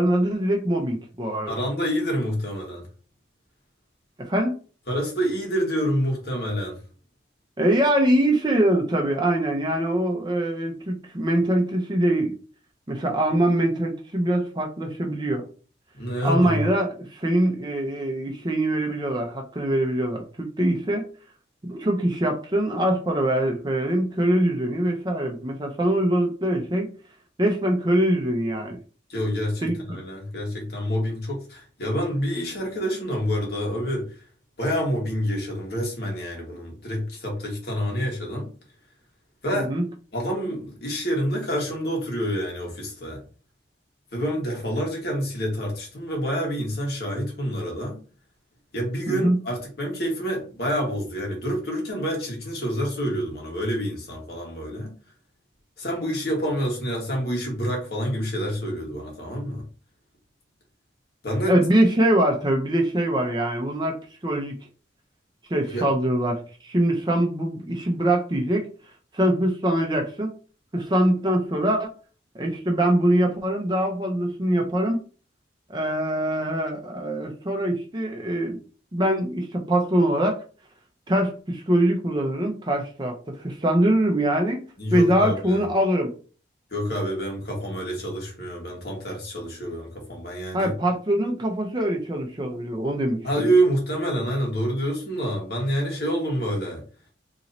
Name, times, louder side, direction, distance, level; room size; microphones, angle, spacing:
voice 1, 0.0-1.6 4.2-4.6 7.6-12.4 12.9-15.4 16.2-21.0 21.6-26.9 27.4-28.8 29.6-29.7 39.5-39.8 49.1-49.4 61.5-64.0 64.2-64.6 65.5-68.7 69.1-70.3 70.7-71.9 72.3-75.0 75.7-78.6 78.9-80.4 81.1-84.6 84.9-86.1 90.5-93.5, right 1 dB, 25° right, 0.6 m, -23 dB
voice 2, 1.5-2.9 4.9-6.8 15.9-16.6 29.1-34.2 34.6-38.5 39.4-39.7 40.1-43.2 44.1-48.0 48.7-54.9 55.8-59.7 61.2-61.6 65.7-65.9 84.8-85.6 86.7-90.7 93.2-96.8, equal, 55° left, 1.4 m, -27 dB
2.9 x 2.7 x 3.9 m
head